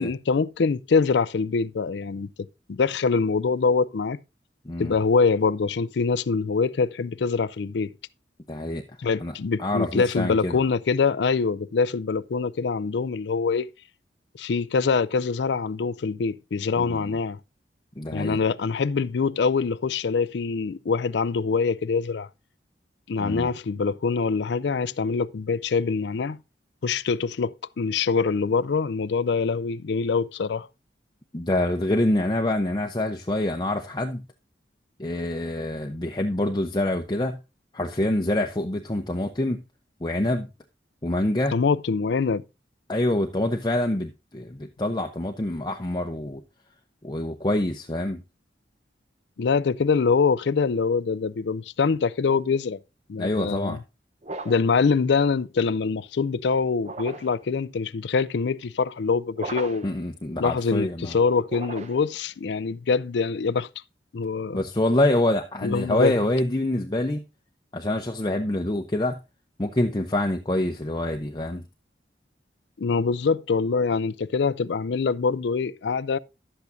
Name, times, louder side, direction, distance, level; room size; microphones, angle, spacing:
voice 1, 0.0-2.3 2.7-4.2 4.8-7.9 9.0-13.7 14.4-17.4 18.1-22.3 23.1-26.4 26.8-30.7 41.5-42.4 49.4-52.8 53.1-53.8 54.4-59.9 60.4-63.7 64.1-64.6 65.6-66.1 72.8-76.2, left 5 dB, 75° left, 0.4 m, -24 dB
voice 2, 4.6-5.0 8.5-8.8 9.2-9.3 9.6-10.6 16.8-17.2 18.0-18.4 23.2-23.5 31.3-34.2 35.0-37.4 37.7-39.6 40.0-40.5 41.0-41.6 42.9-46.4 47.0-48.2 53.2-53.8 59.8-61.1 64.5-67.2 67.7-69.2 69.6-71.6, left 1 dB, 25° left, 0.7 m, -26 dB
sound 1, 54.2-54.8 56.8-57.4 59.3-60.0 61.4-62.2, right 3 dB, 40° right, 0.9 m, -37 dB
12.0 x 8.2 x 2.6 m
head